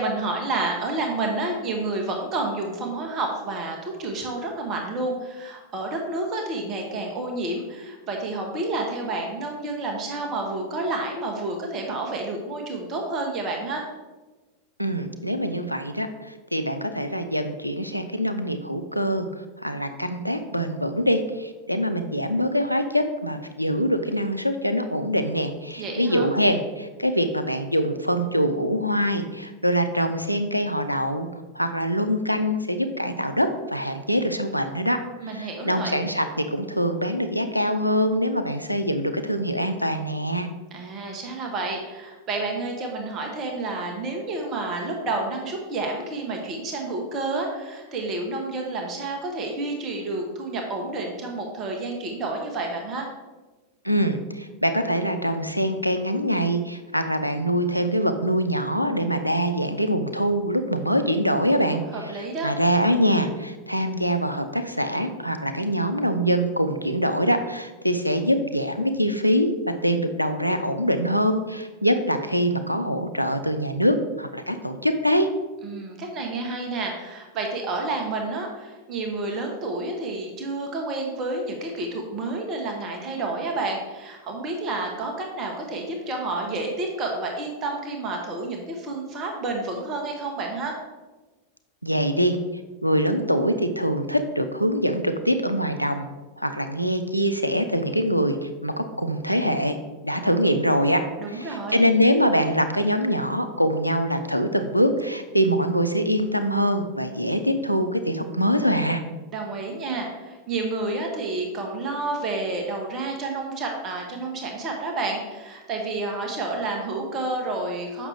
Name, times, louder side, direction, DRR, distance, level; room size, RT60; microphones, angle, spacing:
voice 1, 0.0-13.8 25.8-26.3 35.2-35.9 40.7-53.1 61.9-62.5 75.6-90.8 101.2-101.8 109.3-118.1, right 2 dB, 35° right, 2 dB, 1.2 m, -30 dB
voice 2, 14.8-19.3 19.6-35.0 35.3-40.5 53.8-69.5 69.8-75.3 91.8-92.4 92.8-96.1 96.4-99.7 100.0-109.0, equal, 90° right, 8 dB, 0.5 m, -24 dB
7.2 x 5.9 x 3.5 m, 1.2 s
figure-of-eight pair, 90°, 0 cm